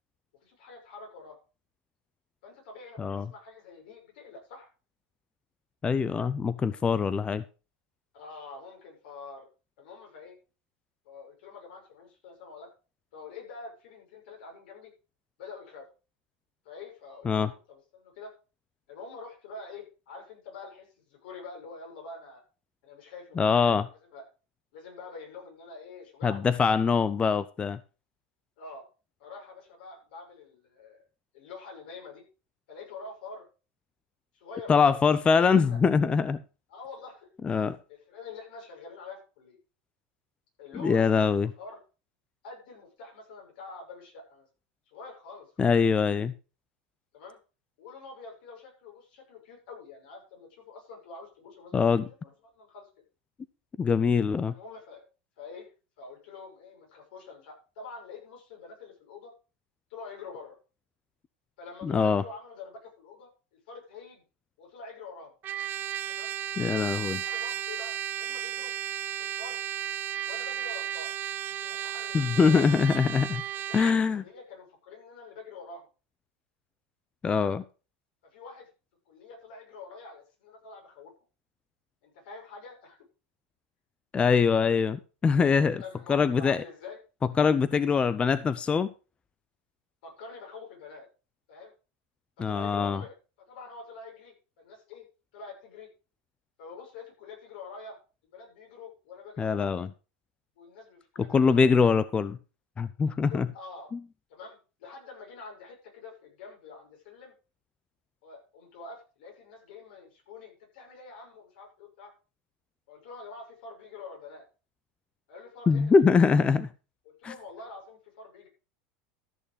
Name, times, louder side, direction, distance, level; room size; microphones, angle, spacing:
voice 1, 0.4-1.4 2.4-4.7 8.1-9.5 9.8-10.4 11.0-12.7 13.1-14.9 15.4-15.9 16.6-18.3 18.9-22.4 22.8-23.7 24.1-24.2 24.7-26.4 28.6-28.9 29.2-31.1 31.3-32.2 32.7-33.5 34.3-35.0 35.3-35.8 36.7-37.3 37.9-39.6 40.6-41.8 42.4-44.5 44.9-46.0 47.1-47.4 47.8-51.9 52.2-52.9 54.4-55.1 55.4-55.7 56.0-59.3 59.9-60.6 61.6-63.3 63.7-64.2 64.6-65.3 66.1-66.3 67.1-68.7 69.2-69.6 70.2-71.1 71.6-72.7 73.5-75.9 77.4-77.6 78.2-78.7 79.1-81.1 82.0-83.0 85.4-87.0 90.0-91.1 91.5-91.7 92.4-93.1 93.5-95.1 95.3-95.9 96.6-98.0 98.3-99.8 100.6-101.7 103.3-103.9 104.3-107.3 108.2-112.1 112.9-114.5 115.3-116.0 116.3-116.4 117.0-118.5, left 4 dB, 75° left, 6.4 m, -46 dB
voice 2, 5.8-7.4 17.2-17.5 23.4-23.8 26.2-27.8 34.7-36.4 37.4-37.8 40.7-41.5 45.6-46.3 51.7-52.0 53.8-54.5 61.8-62.2 66.6-67.2 72.1-73.4 73.7-74.2 77.2-77.6 84.1-85.8 86.1-86.6 87.4-88.9 92.4-93.0 99.4-99.9 101.3-102.4 102.8-103.5 103.9-104.0 115.7-116.7 117.2-117.3, left 5 dB, 20° left, 0.6 m, -23 dB
Trumpet, 65.4-74.0, right 11 dB, 40° right, 0.8 m, -34 dB
13.5 x 6.6 x 5.1 m
supercardioid pair, 120°, 5 cm